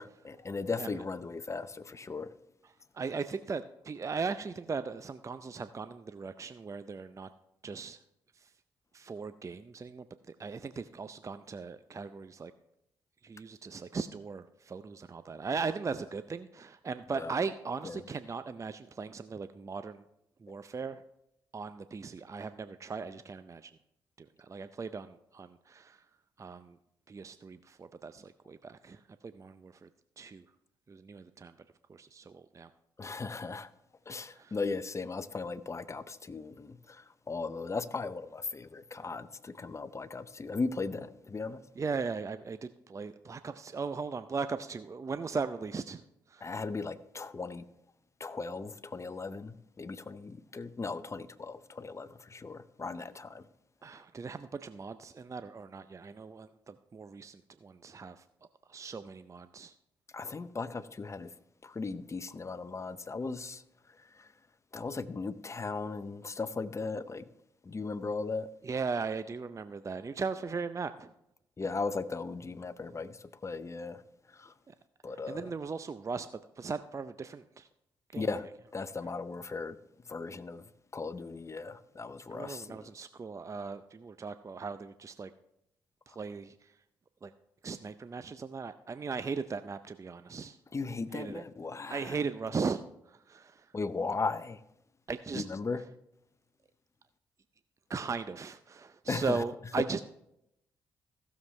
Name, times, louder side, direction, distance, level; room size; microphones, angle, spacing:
voice 1, 0.0-2.3 17.1-17.3 17.8-18.0 33.0-33.7 34.1-41.6 46.4-47.6 48.2-53.5 60.1-61.3 61.6-63.6 63.9-64.3 64.7-67.3 67.6-68.5 71.6-74.0 74.3-74.5 75.0-75.5 78.2-79.8 80.0-82.9 90.7-92.2 93.7-94.6 95.3-95.8 99.1-99.4 99.8-99.9, left 4 dB, 30° left, 0.7 m, -37 dB
voice 2, 2.9-7.3 7.6-8.0 8.4-8.5 8.9-12.5 13.2-20.0 20.4-21.0 21.5-23.7 24.2-26.0 26.4-26.8 27.1-29.9 30.2-30.5 30.9-31.5 31.9-32.7 34.3-34.5 41.8-46.0 46.3-46.5 53.8-58.2 58.7-59.7 68.6-71.1 74.7-74.8 75.3-76.3 76.6-77.7 78.1-78.3 82.3-85.3 86.1-86.5 87.2-87.3 87.6-90.6 91.1-91.4 91.9-93.7 95.1-95.5 97.9-100.0, right 5 dB, 30° right, 0.5 m, -38 dB
15.5 x 7.1 x 3.2 m
hypercardioid pair, 45°, 10 cm